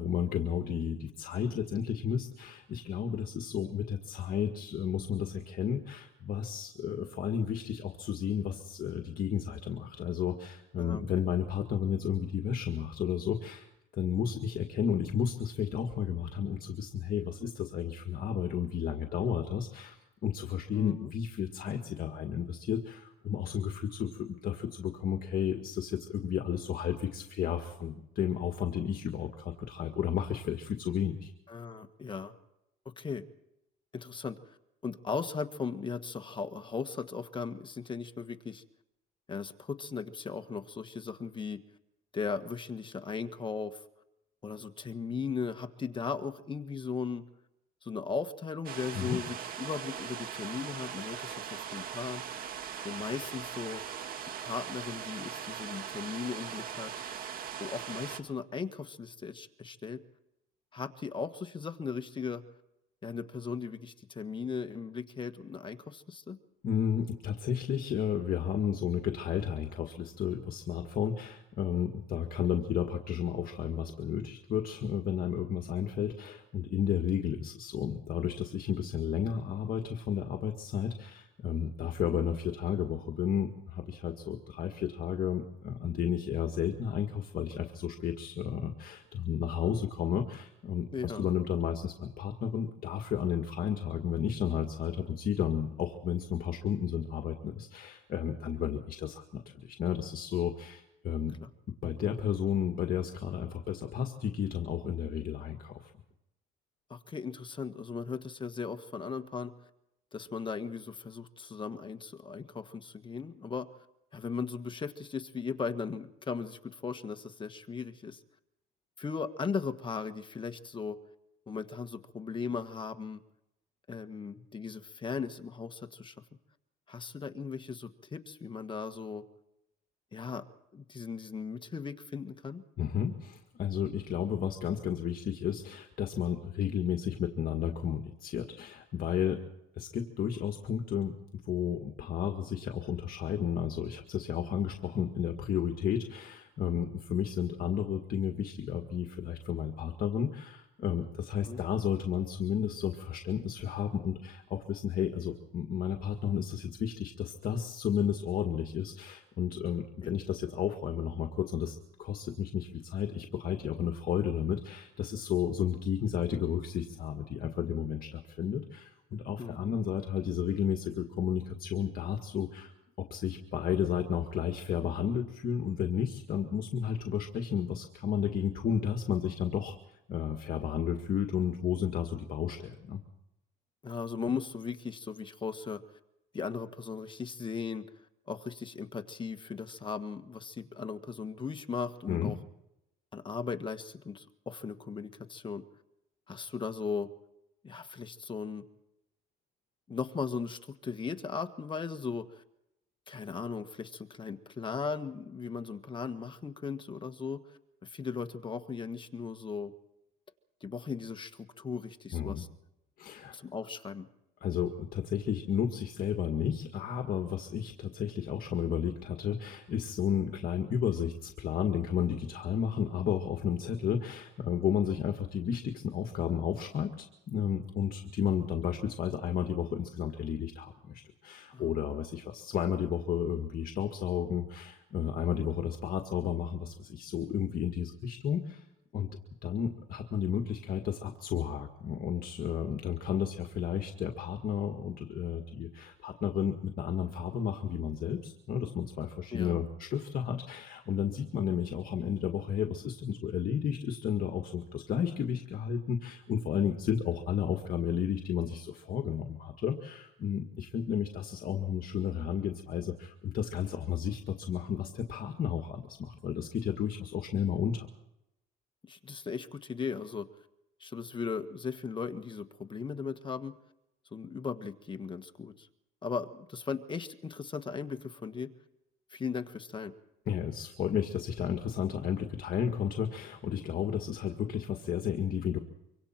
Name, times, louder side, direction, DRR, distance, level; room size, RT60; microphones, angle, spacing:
voice 1, 0.0-31.3 48.9-49.2 66.6-101.3 101.8-105.9 132.8-139.4 139.7-183.0 192.1-192.4 212.1-212.4 213.0-213.3 214.4-238.6 238.9-239.1 239.4-267.9 280.3-285.6, left 8 dB, 60° left, 4 dB, 1.8 m, -32 dB
voice 2, 20.7-21.1 31.5-32.3 33.0-33.2 33.9-34.6 34.8-38.6 39.3-41.6 42.1-43.8 44.4-47.2 47.8-52.2 52.8-53.8 54.4-56.9 57.6-60.0 60.7-62.4 63.0-66.4 90.9-91.3 101.4-101.5 106.9-109.5 110.1-113.7 114.1-118.2 119.0-121.0 121.5-123.2 123.9-126.1 126.9-129.2 130.1-130.5 130.7-132.6 151.4-151.6 160.0-160.1 169.4-169.8 183.8-185.8 186.3-187.9 188.3-192.4 193.1-195.6 196.3-197.1 197.6-198.7 199.9-202.4 203.1-209.7 210.6-212.5 213.3-214.1 231.5-231.6 249.3-249.6 268.8-270.3 270.8-273.5 274.1-275.7 276.0-278.5 279.1-279.9, left 5 dB, 30° left, 9 dB, 1.5 m, -37 dB
sound 1, 48.6-58.2, right 8 dB, 60° right, 2.0 m, -40 dB
25.0 x 25.0 x 4.5 m, 0.83 s
cardioid pair, 110°, 17 cm